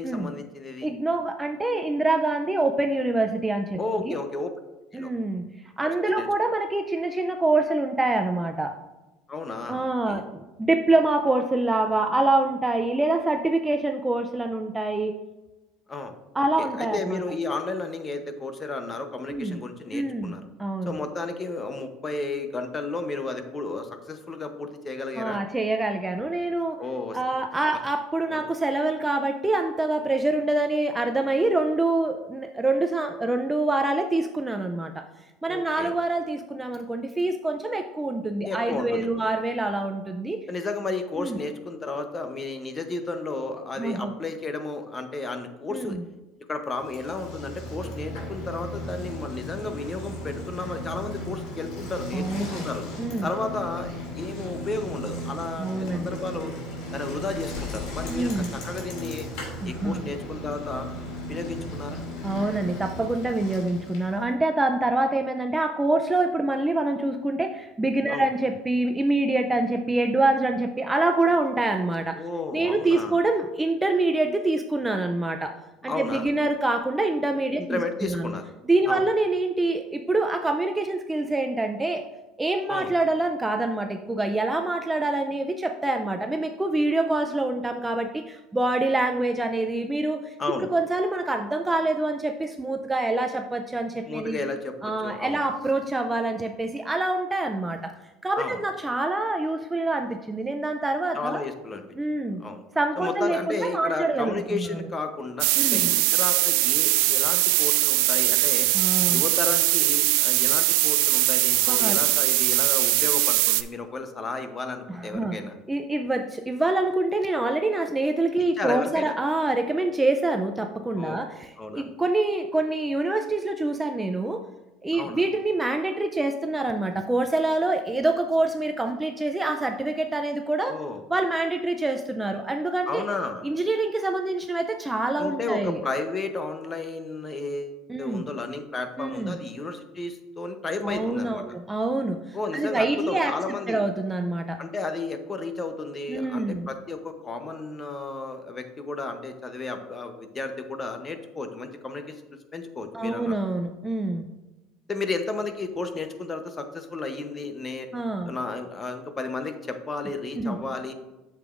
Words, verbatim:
హ్మ్. సంబంధించిందిది? ఇగ్నౌ అంటే Indira Gandhi open university అని చెప్పి. ఓకే. ఓకే. ఓపెన్ యూనివర్సిటీలో. హ్మ్. నెక్స్ట్ అందులో స్టేజ్. కూడా మనకి చిన్న చిన్న కోర్సులుంటాయన్నమాట. అవునా! ఆ! ఓకే. డిప్లొమా కోర్సుల్లాగా అలా ఉంటాయి. లేదా సర్టిఫికేషన్ కోర్సులనుంటాయి. ఆ! అలా ఓకే. అయితే మీరు ఉంటాయన్నమాట. ఈ ఆన్‌లైన్ లెర్నింగ్ ఏదైతే కోర్సెరా అన్నారో హ్మ్. కమ్యూనికేషన్ గురించి హ్మ్. నేర్చుకున్నారు. సో, అవును. మొత్తానికి ముప్పై గంటల్లో మీరు అది పు సక్సెస్‌ఫుల్‌గా పూర్తి ఆ! చేయగలిగారా? చేయగలిగాను. నేను ఓహ్! స్ ఆహ్, ఆహ్, అప్పుడు నాకు నైస్. సెలవులు కాబట్టి అంతగా ప్రెషర్ ఉండదని అర్థమయ్యి రెండు న్ రెండు స రెండు వారాలే తీసుకున్నాననమాట. మనం ఓకే. నాలుగు వారాలు తీసుకున్నామనుకోండి ఫీజ్ కొంచెం ఎక్కువుంటుంది. ఎక్కువ ఉంటుంది. ఐదు వేలు ఆరు వేలు అలా ఉంటుంది. నిజంగా మరి ఈ కోర్స్ హ్మ్. నేర్చుకున్న తర్వాత మీ నిజ జీవితంలో అది ఆహా! అప్లై చేయడము అంటే అన్ని కోర్సు హ్మ్. ఇక్కడ ప్రాము ఎలా ఉంటుందంటే కోర్స్ నేర్చుకున్న తర్వాత దాన్ని మ నిజంగా వినియోగం పెడుతున్నామని చాలామంది కోర్స్‌కెళ్తుంటారు, అవును. నేర్చుకుంటుంటారు. హ్మ్. తర్వాత ఏమి ఉపయోగం ఉండదు. అలాంటి అవునండి. సందర్భాలు దాన్ని వృధా చేసుకుంటారు. మరి మీరు క హ్మ్. చక్కగా దీన్ని ఈ కోర్స్ నేర్చుకున్న తర్వాత వినియోగించుకున్నారా? అవునండి. తప్పకుండా వినియోగించుకున్నాను. అంటే దాని తర్వాత ఏమైందంటే, ఆ కోర్స్‌లో ఇప్పుడు మళ్ళీ మనం చూసుకుంటే బిగినర్ అవును. అని చెప్పి, ఇమ్మీడియేట్ అని చెప్పి, అడ్వాన్స్డ్ అని చెప్పి అలా కూడా ఉంటాయన్నమాట. ఓహ్! నేను అవునా? తీసుకోవడం ఇంటర్మీడియేట్‌ది తీసుకున్నానన్నమాట. అంటే అవునా? బిగినర్ కాకుండా ఇంటర్మీడియేట్ ఇంటర్మీడియేట్ తీసుకున్నాను. తీసుకున్నారు. దీనివల్ల అవును. నేనేంటి ఇప్పుడు ఆ కమ్యూనికేషన్ స్కిల్స్ ఏంటంటే, ఏం అవును. మాట్లాడాలో అని కాదన్నమాట ఎక్కువగా. ఎలా మాట్లాడాలనేవి చెప్తాయన్నమాట. మేమెక్కువ వీడియో కాల్స్‌లో ఉంటాం కాబట్టి బాడీ లాంగ్వేజ్ అనేది మీరు ఇప్పుడు అవును. కొన్నిసార్లు మనకర్థం కాలేదు అని చెప్పి స్మూత్‌గా ఎలా చెప్పొచ్చు అని చెప్పేది, స్మూత్‌గా ఎలా చెప్పొచ్చు. ఆహ్, ఎలా అవును. అప్రోచ్ అవ్వాలని చెప్పేసి అలా ఉంటాయన్నమాట. కాబట్టి అది అవును. నాకు చాలా యూజ్‌ఫుల్‌గా అనిపిచ్చింది. నేను దాని తర్వాత చాలా యూజ్‌ఫుల్ అనిపించింది. హ్మ్. అవును. సో, సంకోచం మొత్తాన్ని అంటే లేకుండా ఇక్కడ కమ్యూనికేషన్ మాట్లాడగలుగుతున్నాను. కాకుండా ఇంకా హ్మ్. ఇతరాత్ర ఏ ఎలాంటి కోర్సులు ఉంటాయి? అంటే ఆ! యువతరానికి ఆహ్, ఎలాంటి కోర్సులు ఉంటాయి దీంట్లో? ఆ! ఎలా స ఇది ఎలాగా ఉపయోగపడుతుంది? మీరు ఒకవేళ సలహా ఇవ్వాలనుకుంటే ఆ! ఎవరికైనా? ఇ ఇవ్వచ్చు. ఇవ్వాలనుకుంటే నేను ఆల్రెడీ నా స్నేహితులకి ఇచ్చారా కోర్సెరా ఎవరికైనా? ఆ! రికమెండ్ చేశాను తప్పకుండా. ఓహ్! ఈ అవునా? కొన్ని కొన్ని యూనివర్సిటీస్‌లో చూసాను నేను. ఈ అవునా? వీటిని మ్యాండేటరీ చేస్తున్నారనమాట. కోర్సెలాలో ఏదో ఒక కోర్స్ మీరు కంప్లీట్ చేసి ఆ సర్టిఫికేట్ అనేది కూడా ఓహ్! వాళ్ళు మ్యాండేటరీ చేస్తున్నారు. ఎందుకంటే అవునా? ఇంజినీరింగ్‌కి సంబంధించినవయితే చాలా అంటే ఒక ఉంటాయి. ప్రైవేట్ ఆన్‌లైన్ ఏదైతే హ్మ్. ఉందో లెర్నింగ్ ప్లాట్‌ఫార్మ్ ఉందో హ్మ్. అది యూనివర్సిటీస్‌తోని టై అప్ అయితుందన్నమాట. అవునవును. అవును. ఓహ్! అది నిజంగా వైడ్‌లీ అద్భుతం. చాలా మంది యాక్సెప్టెడ్ అవుతుందనమాట. అంటే అది ఎక్కువ రీచ్ అవుతుంది. అంటే హ్మ్. ప్రతి ఒక్క కామన్ వ్యక్తి కూడా అంటే చదివే అబ్ ఆహ్, విద్యార్థి కూడా నేర్చుకోవచ్చు. మంచి కమ్యూనికేషన్ స్కిల్స్ పెంచుకోవచ్చు మీరన్నట్టు. అవునవును. హ్మ్. అయితే మీరు ఎంతమందికి ఈ కోర్స్ నేర్చుకున్న తర్వాత సక్సెస్‌ఫుల్ అయ్యింది. నే ఆ! నా ఆహ్, ఇంకా పది మందికి చెప్పాలి, రీచ్ హుహు. అవ్వాలి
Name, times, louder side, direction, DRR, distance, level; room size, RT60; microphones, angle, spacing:
voice 1, 0.0-0.9 3.8-4.5 4.9-5.1 5.8-6.3 9.3-10.2 15.9-16.2 16.6-20.4 20.9-25.4 26.8-27.2 28.3-28.5 35.5-36.0 38.4-39.3 40.5-46.0 46.5-52.8 53.2-56.5 56.9-59.3 59.6-60.9 61.3-62.0 68.1-68.3 72.1-73.2 75.8-76.3 77.6-78.5 78.9-79.0 82.7-82.9 90.4-90.7 94.1-95.4 98.4-98.6 101.1-101.9 102.4-102.6 103.0-108.7 109.1-115.6 118.6-119.2 121.0-121.3 121.6-121.8 124.9-125.2 130.7-131.0 132.9-133.4 135.2-141.6 142.3-143.8 144.6-152.2 152.5-153.3 154.9-157.9 158.3-160.9, left 3 dB, 20° left, 7 dB, 0.8 m, -33 dB
voice 2, 0.8-4.2 4.9-5.5 5.8-8.7 9.7-15.1 16.3-17.2 19.3-19.6 19.9-20.3 20.6-20.9 25.2-26.8 27.1-35.0 35.4-40.4 41.2-41.4 43.8-44.1 45.7-46.0 52.1-52.7 53.0-53.3 55.6-56.2 58.1-58.5 59.6-60.0 62.2-72.2 72.5-75.5 75.8-78.3 78.7-82.0 82.4-90.4 90.7-94.4 94.8-97.9 98.2-101.4 102.0-102.4 102.8-104.7 105.6-105.9 108.7-109.2 111.7-112.0 114.9-115.4 115.7-124.4 124.8-130.8 131.1-133.0 133.4-135.8 137.9-138.2 139.0-139.4 140.8-143.3 143.7-144.6 146.1-146.7 152.9-154.3 157.9-158.3 160.3-160.6, right 2 dB, 10° right, 5 dB, 0.4 m, -26 dB
Bicycle, 46.7-64.3, left 1 dB, 75° left, 2.5 m, -36 dB
sound 1, 105.4-113.6, right 19 dB, 80° right, 0.3 m, -21 dB
8.0 x 6.9 x 2.5 m, 1.1 s
cardioid pair, 140°, 0 cm